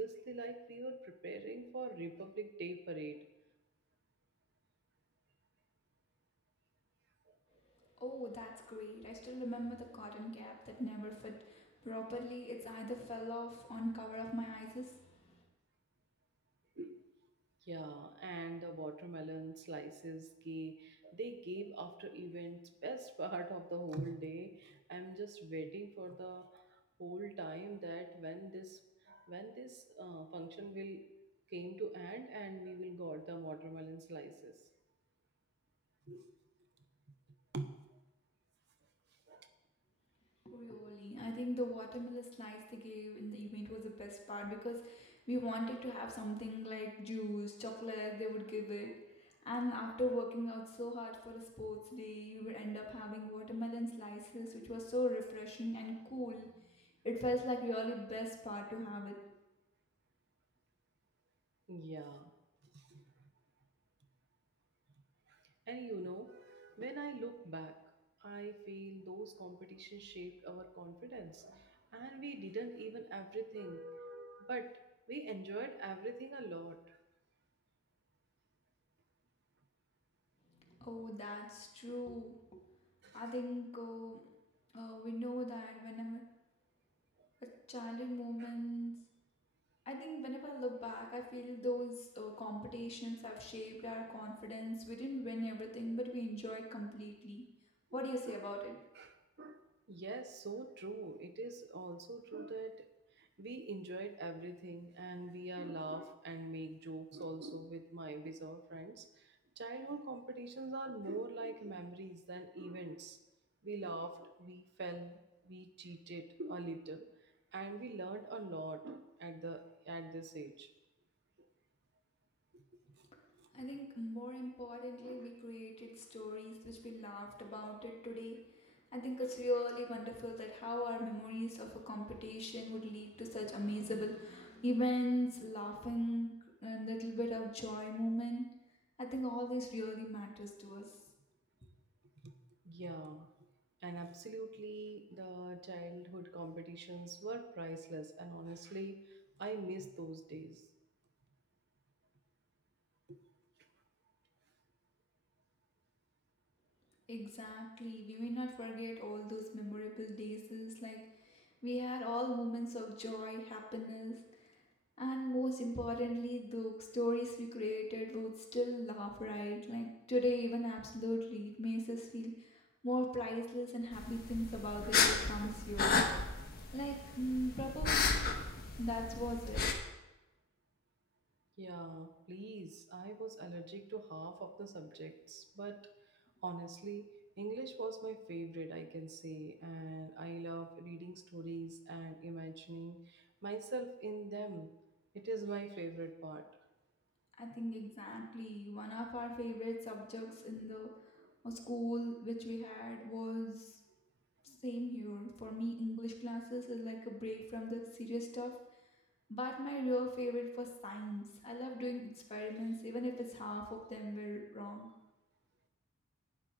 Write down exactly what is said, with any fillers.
Honestly, like we were preparing for Republic Day parade. Oh, that's great. I still remember the cotton cap that never fit properly. It's either fell off on cover of my eyes. Yeah, and the watermelon slices gave, they gave after events, best part of the whole day. I'm just waiting for the whole time that when this when this uh, function will came to end and we will got the watermelon slices. Really, I think the watermelon slice they gave in the event was the best part because we wanted to have something like juice, chocolate, they would give it. And after working out so hard for a sports day, we would end up having watermelon slices, which was so refreshing and cool. It felt like really best part to have it. Yeah. And you know, when I look back, I feel those competitions shaped our confidence. And we didn't even everything, but we enjoyed everything a lot. Oh, that's true. I think uh, uh, we know that whenever a childhood moments I think whenever I look back, I feel those uh, competitions have shaped our confidence. We didn't win everything, but we enjoyed completely. What do you say about it? Yes, so true. It is also true that we enjoyed everything and we are laugh and make jokes also with my with our friends. Childhood competitions are more like memories than events. We laughed, we fell, we cheated a little, and we learned a lot at the at this age. I think more importantly, we created stories which we laughed about it today. I think it's really wonderful that how our memories of a competition would lead to such amazable events, laughing, a little bit of joy moment. I think all this really matters to us. Yeah, and absolutely, the childhood competitions were priceless, and honestly, I miss those days. Exactly. We may not forget all those memorable days. It's like we had all moments of joy, happiness, and most importantly, the stories we created would still laugh, right? Like today, even absolutely, it makes us feel more priceless and happy things about it that comes here. Like, mm, probably that was it. Yeah, please. I was allergic to half of the subjects, but honestly, English was my favorite, I can say, and I love reading stories and imagining myself in them. It is my favorite part. I think exactly one of our favorite subjects in the uh, school which we had was same here. For me, English classes is like a break from the serious stuff. But my real favorite was science. I love doing experiments, even if it's half of them were wrong.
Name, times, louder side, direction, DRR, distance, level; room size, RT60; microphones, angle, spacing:
voice 1, 0.0-3.2 16.8-17.0 17.7-26.6 27.0-28.8 29.1-31.0 31.5-34.5 36.1-36.3 37.5-37.8 39.3-39.5 54.4-54.5 55.8-56.0 61.7-62.3 62.7-63.0 65.3-65.4 65.7-67.7 68.2-74.7 75.1-77.0 83.0-83.2 87.2-87.3 88.4-88.5 97.9-98.0 98.3-98.4 99.0-99.6 99.9-102.9 103.2-113.2 113.6-115.2 115.4-117.1 117.5-120.7 121.4-121.5 122.5-122.6 122.9-123.1 123.4-123.5 125.0-125.3 142.2-142.3 142.6-143.3 143.8-150.6 153.1-153.2 181.6-185.8 186.4-187.0 187.4-194.7 195.1-196.4 200.3-200.4 201.2-201.3, right 2 dB, 55° right, 8 dB, 0.9 m, -44 dB
voice 2, 8.0-15.4 40.4-59.2 80.5-82.6 83.1-84.3 84.7-86.2 87.4-89.0 89.9-97.5 97.9-98.8 123.5-136.3 136.6-138.4 139.0-141.0 157.1-164.6 165.0-176.0 176.7-178.2 178.8-179.7 197.4-201.1 201.4-203.8 204.4-208.6 209.3-214.9, equal, 30° left, 0 dB, 2.5 m, -40 dB
sound 1, 173.9-179.7, left 4 dB, 50° left, 1.5 m, -34 dB
18.5 x 11.5 x 3.9 m, 1.0 s
head